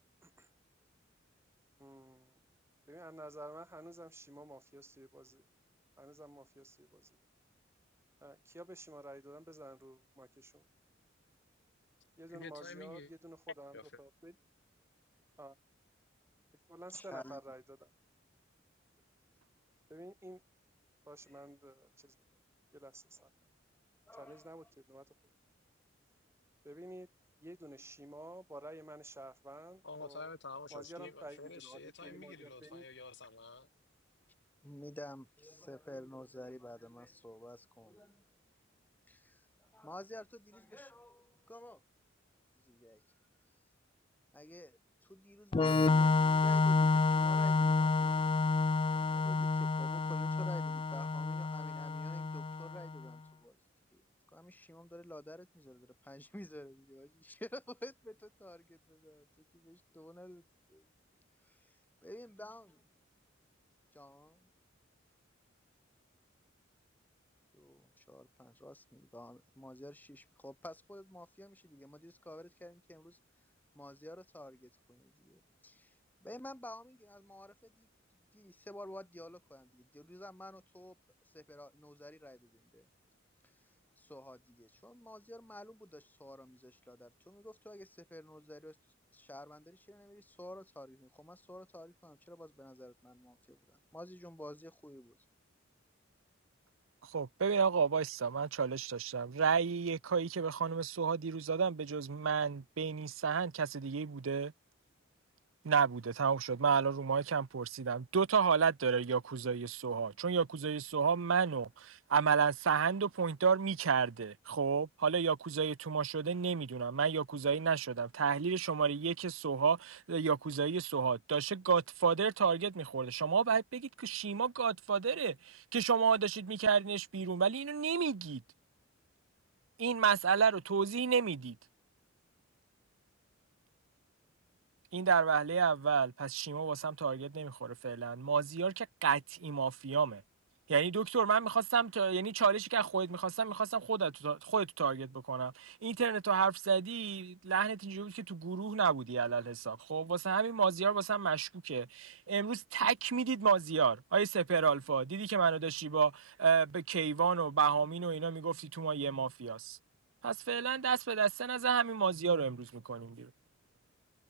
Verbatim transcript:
ببین از نظر من هنوزم شیما مافیاست توی بازی، هنوزم مافیاست توی بازی. کیا به شیما رأی دادن بزن رو مایکشون. یه دونه مازیار، یه دونه خودم دو تا. آه کلا سه نفر رأی دادن. ببین این باشه من چیز یه لحظه صبر چالش نبود که نوبت خود. ببینید یه دونه شیما با رأی من شهروند آقا تایم تمام شد. یه تایم میگیری لطفا یا یاسمن؟ میدم سپر نوزری بعد من صحبت کن. مازیار تو دیروز بش کامو یک اگه تو دیروز تو رای دادی بهامین و همین امینان این دکتر رای دادن تو بازی دیگه. همین شیمام داره لادرت میذاره، داره پنج میذاره دیگه. چرا باید به تو تارگت بزنه؟ تو که بهش دو ندادی. ببین بهامین جان دو چهار پنج راست میگی. مازیار شیش. خب پس خودت مافیا میشی دیگه. ما دیروز کاورت کردیم که امروز مازیار رو تارگت کنی دیگه. ببین من بهامین از معارفه دی... دیدی سه بار باید دیالوگ کنم دیگه. دیروزم من و تو سپر نوزری رای دادیم به سوها دیگه، چون مازیار معلوم بود داشت سوها رو میذاش لادر. تو میگفت تو اگه سپر نوزری رو شهرونداری چرا نمیری سوها رو تاریخ کنی؟ خب من سوها رو تاریخ کنم، چرا باز به نظرت من مافیا بودم؟ مازی جون بازی خوبی بود. خب ببین آقا وایسا، من چالش داشتم. رأی یکایی که به خانم سوها دیروز دادم به جز من، بینی، سهن کسی دیگه بوده؟ نبوده. تمام شد. من الان رو مایکم پرسیدم. دو تا حالت داره یاکوزای سوها، چون یاکوزای سوها منو عملا سهند و پوینتدار میکرده. خب حالا یاکوزای توما شده نمیدونم، من یاکوزایی نشدم. تحلیل شماره یک سوها، یاکوزایی سوها داشته گادفادر تارگت میخورده. شما باید بگید که شیما گادفادره که شما داشتید میکردینش بیرون، ولی اینو نمیگید. این مسئله رو توضیح نمیدید. این در وهله اول. پس شیما واسم تارگت نمیخوره فعلا. مازیار که قطعی مافیامه. یعنی دکتر من میخواستم تا... یعنی چالشی که خودت میخواستم میخواستم خودت تا... خودت تارگت بکنم. اینترنت رو حرف زدی، لحنت اینجوری بود که تو گروه نبودی علل حساب. خب واسه همین مازیار واسم مشکوکه. امروز تک میدید مازیار. آیه سپر آلفا دیدی که منو داشتی با به کیوان و بهامین و اینا میگفتی تو ما یه مافیاست. پس فعلا دست به دسته نزن، همین مازیار رو امروز میکنیم بیرون.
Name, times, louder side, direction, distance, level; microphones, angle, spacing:
voice 1, 1.8-2.4 2.9-5.4 6.0-7.2 8.2-10.7 12.2-14.4 15.4-15.6 16.7-17.9 19.9-20.4 21.1-22.2 22.7-23.3 24.2-25.0 26.6-27.1 27.4-30.3 30.7-32.8, right 1 dB, 15° right, 5.9 m, -51 dB
voice 2, 12.3-13.1 13.7-13.8 29.8-33.7, left 3 dB, 60° left, 6.7 m, -49 dB
voice 3, 16.9-17.4 21.3-21.4 24.1-24.7 34.6-38.2 39.1-41.8 42.6-43.0 44.3-48.4 48.9-53.6 53.9-54.0 54.3-59.3 59.5-60.9 61.4-61.7 62.0-62.7 63.9-64.3 67.5-73.2 73.7-77.9 78.1-81.0 81.2-82.9 84.0-88.8 89.1-95.2, left 1 dB, 10° left, 4.6 m, -51 dB
Organ, 45.5-53.1, left 3 dB, 25° left, 0.4 m, -29 dB
voice 4, 97.1-104.5 105.6-128.4 129.8-131.6 134.9-140.2 140.7-159.8 160.2-163.3, right 6 dB, 85° right, 0.6 m, -31 dB
head